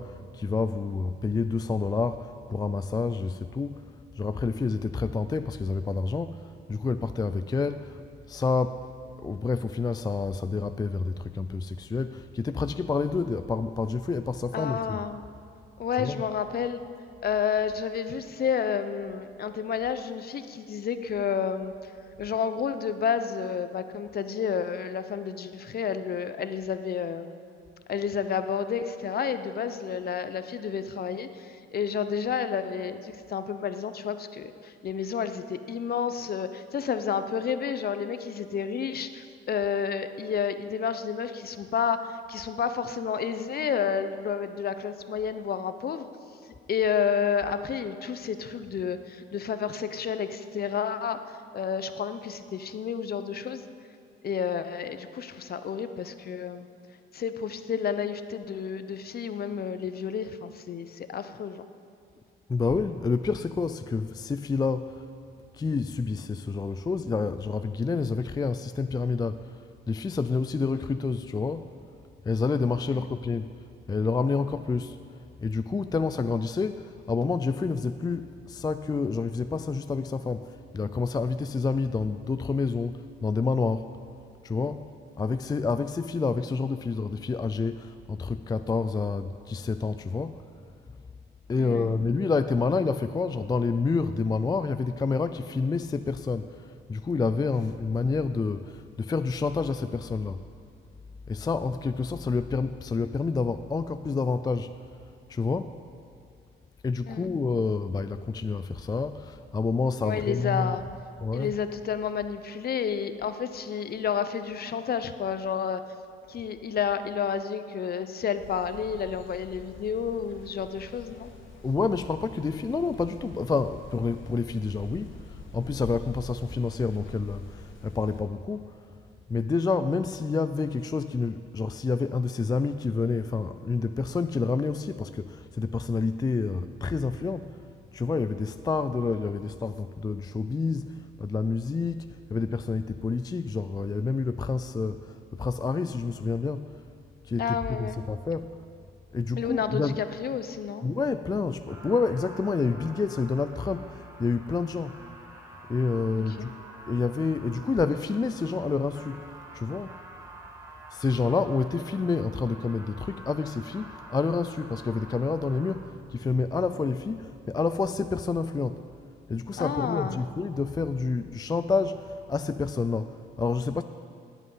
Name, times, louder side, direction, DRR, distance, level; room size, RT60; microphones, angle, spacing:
voice 1, 0.0-8.9 9.2-15.0 15.9-16.2 62.5-65.0 65.5-71.7 72.2-73.5 73.9-75.0 75.4-83.9 84.4-90.4 91.5-100.5 101.3-104.8 105.3-105.8 106.8-110.8 111.2-111.6 121.6-128.8 129.3-137.6 137.9-146.8 147.2-148.6 149.1-150.0 150.8-155.0 155.7-156.6 156.9-160.0 160.9-168.8 169.3-173.8, left 4 dB, 20° left, 10 dB, 0.4 m, -29 dB
voice 2, 14.5-15.2 15.8-16.8 17.2-21.9 22.2-27.3 27.9-46.1 46.7-53.6 54.2-56.7 57.1-61.6 72.9-73.1 91.6-91.9 107.1-107.3 110.0-110.8 111.3-115.8 116.3-121.3 147.4-148.0 149.4-150.9 156.1-156.5 169.6-170.2, left 7 dB, 50° left, 11 dB, 0.8 m, -30 dB
sound 1, 118.4-128.2, left 4 dB, 75° left, 2.0 m, -45 dB
sound 2, 151.7-165.8, right 1 dB, 15° right, 2.2 m, -48 dB
18.5 x 8.2 x 5.6 m, 2.4 s
cardioid pair, 90°, 20 cm